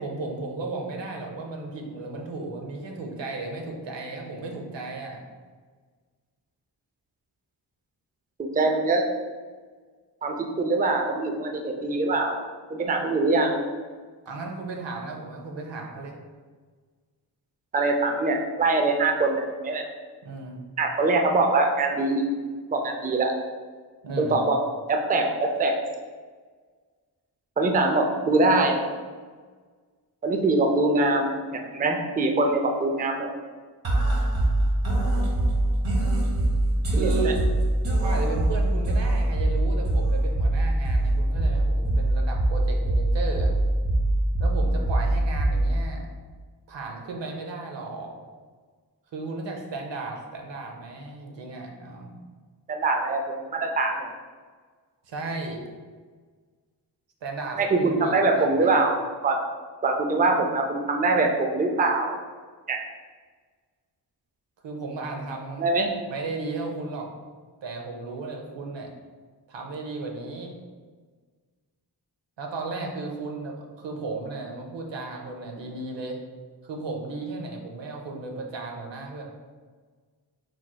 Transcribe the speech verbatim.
ผมผมผมก็บอกไม่ได้หรอกว่ามันผิดหรือมันถูกมันมีแค่ถูกใจหรือไม่ถูกใจอะผมไม่ถูกใจอ่ะถูกใจมันก็ความคิดคุณหรือเปล่าคนอื่นเขาอาจจะเห็นดีหรือเปล่าคุณไปถามคนอื่นหรือยังเอางั้นคุณไปถามนะผมว่าคุณไปถามเขาเลยอะไรถามเนี่ยไล่เลยห้าคนเนี่ยเห็นไหมเนี่ยอืมอ่ะคนแรกเขาบอกว่างานดีบอกงานดีแล้วอืคนสองบอกมแอปแตกแอปแตกคนที่สามบอกดูได้คนที่สี่บอกดูงามเนี่ยเห็นไหมสี่คนเนี่ยบอกดูงามหมดคุณเห็นไหมเขาอาจจะเป็นเพื่อนคุณก็ได้ใครจะรู้แต่ผมเลยเป็นหัวหน้างานเนี่ยคุณเข้าใจไหมผมเป็นระดับโปรเจกต์แมเนเจอร์แล้วผมจะปล่อยให้งานอย่างเงี้ยผ่านขึ้นไปไม่ได้หรอกคือคุณรู้จักสแตนดาร์ดสแตนดาร์ดไหมจริงๆอ่ะเอาจะด่าอะไรอะคุณมาตรฐานเนี่ยใช่สแตนดาร์ดให้คือคุณทำได้แบบผมหรือเปล่าก่อนก่อนคุณจะว่าผมนะคุณทำได้แบบผมหรือเปล่าเนี่ยคือผมอาจทได้ไหมำไม่ได้ดีเท่าคุณหรอกแต่ผมรู้เลยคุณเนี่ยทำได้ดีกว่านี้ แล้วตอนแรกคือคุณคือผมเนี่ยมาพูดจาคุณเนี่ยดีๆเลยคือผมดีแค่ไหนผมไม่เอาคุณเป็นประจานหรอกนะเพื่อน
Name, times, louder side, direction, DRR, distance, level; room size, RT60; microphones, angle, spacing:
voice 1, 0.0-5.2 14.3-16.2 20.2-20.6 24.0-24.4 36.9-37.5 38.0-43.5 44.4-46.1 46.7-48.1 49.1-52.2 55.1-55.6 57.2-58.7 64.6-65.7 66.1-67.1 67.6-68.9 69.5-70.5 72.4-76.2 76.6-79.2, right 3 dB, 85° right, 1 dB, 0.7 m, -34 dB
voice 2, 8.4-9.0 10.2-12.4 12.7-13.6 17.7-19.8 20.8-22.3 22.7-23.3 24.2-24.6 24.9-25.7 27.6-28.9 30.2-33.3 36.9-37.3 52.7-54.1 57.6-58.9 59.2-59.4 59.8-62.2 62.7-62.8 65.6-65.9, right 3 dB, 20° right, 2 dB, 0.4 m, -23 dB
sound 1, 33.8-45.8, right 1 dB, 60° right, 0.9 m, -23 dB
4.1 x 3.0 x 2.2 m, 1.5 s
cardioid pair, 65°, 42 cm